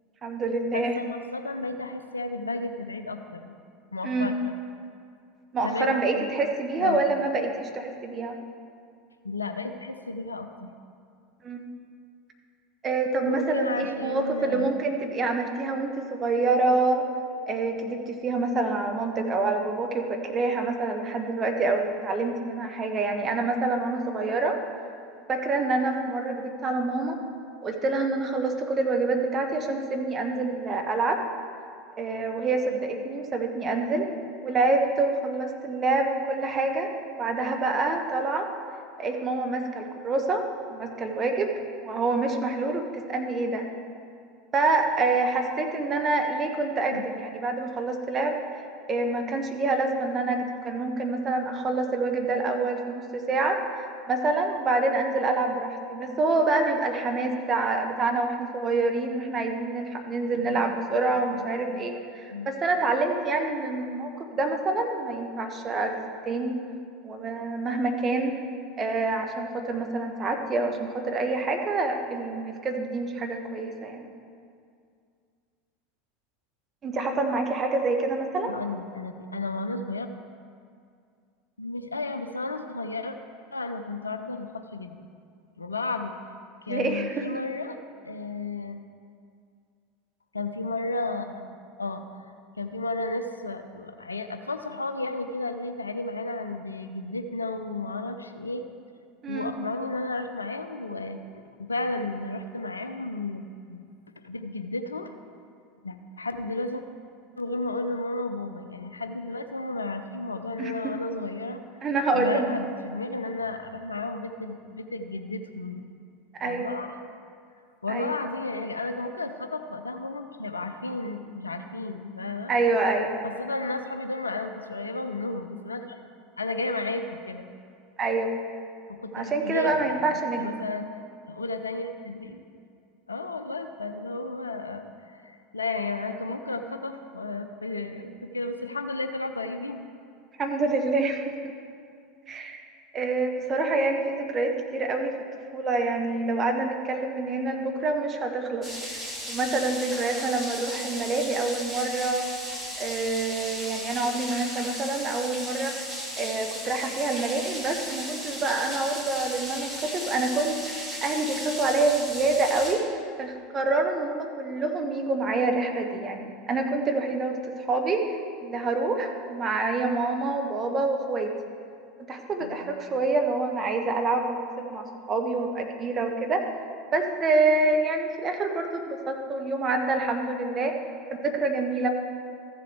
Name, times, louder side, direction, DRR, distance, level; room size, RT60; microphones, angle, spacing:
voice 1, 0.2-0.9 4.0-4.3 5.5-8.3 11.4-11.7 12.8-17.0 17.5-24.6 25.3-27.2 27.6-31.2 32.0-34.1 34.4-38.5 39.0-41.5 41.8-43.7 44.5-48.4 48.9-66.6 67.0-68.3 68.8-74.1 76.8-78.5 86.7-87.4 99.2-99.5 110.6-110.9 111.8-112.5 116.4-116.7 117.9-118.1 122.5-123.1 128.0-128.4 129.1-130.5 140.4-141.5 142.3-142.6 142.9-145.1 145.5-152.3 152.8-160.6 161.0-162.8 163.2-171.3 172.1-176.4 176.9-180.7 181.2-181.9, right 3 dB, 30° right, 3 dB, 1.2 m, -27 dB
voice 2, 0.7-3.6 3.9-4.6 5.6-6.3 6.8-7.1 9.2-10.7 13.3-14.7 46.9-47.0 60.4-60.6 61.3-61.9 62.3-62.5 78.5-80.1 81.6-83.2 83.5-85.1 85.6-86.2 86.7-87.8 88.0-88.8 90.3-91.5 91.8-92.1 92.6-98.6 99.3-103.8 104.2-105.1 105.8-106.8 107.4-111.6 112.1-115.8 116.4-117.1 117.8-122.5 123.2-126.0 126.4-127.5 128.9-130.1 130.4-130.9 131.3-132.4 133.1-139.8 172.4-172.7, left 2 dB, 85° left, 9 dB, 0.5 m, -33 dB
sound 1, 148.6-162.7, equal, 10° right, 2.7 m, -36 dB
14.0 x 7.6 x 3.4 m, 2.3 s
figure-of-eight pair, 75°, 0 cm